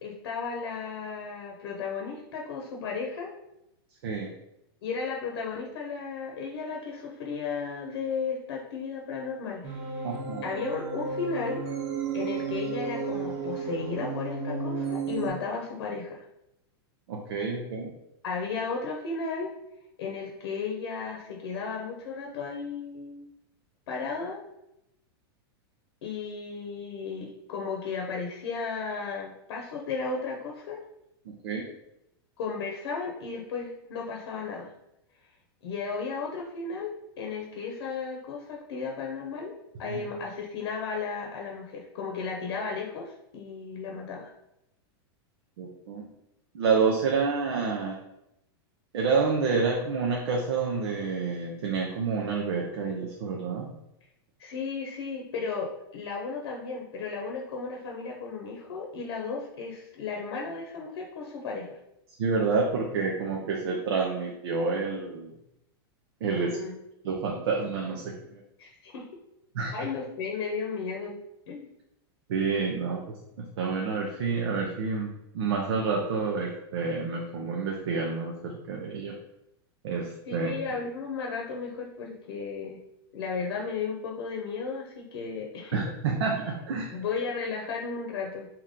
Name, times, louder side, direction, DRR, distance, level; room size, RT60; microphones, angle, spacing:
voice 1, 0.0-3.3 4.8-10.2 10.4-11.6 12.1-16.2 18.2-19.6 20.0-23.3 23.9-24.4 26.0-30.8 32.4-34.7 35.6-36.9 37.2-39.5 39.8-44.3 54.4-61.7 66.4-66.7 68.6-69.1 69.7-71.2 71.5-71.7 80.3-82.8 83.1-85.8 86.9-88.5, left 5 dB, 75° left, 0 dB, 0.8 m, -34 dB
sound 1, 9.6-15.3, right 5 dB, 25° right, 0.7 m, -33 dB
voice 2, 10.0-10.4 17.1-17.9 31.4-31.6 39.9-40.0 45.6-46.0 46.5-48.0 48.9-53.7 62.2-65.3 66.2-66.6 67.0-68.4 69.5-69.8 72.3-79.2 79.8-80.5 85.7-86.9, right 4 dB, 70° right, -1 dB, 0.7 m, -28 dB
3.6 x 2.9 x 3.7 m, 0.85 s
supercardioid pair, 150°, 13 cm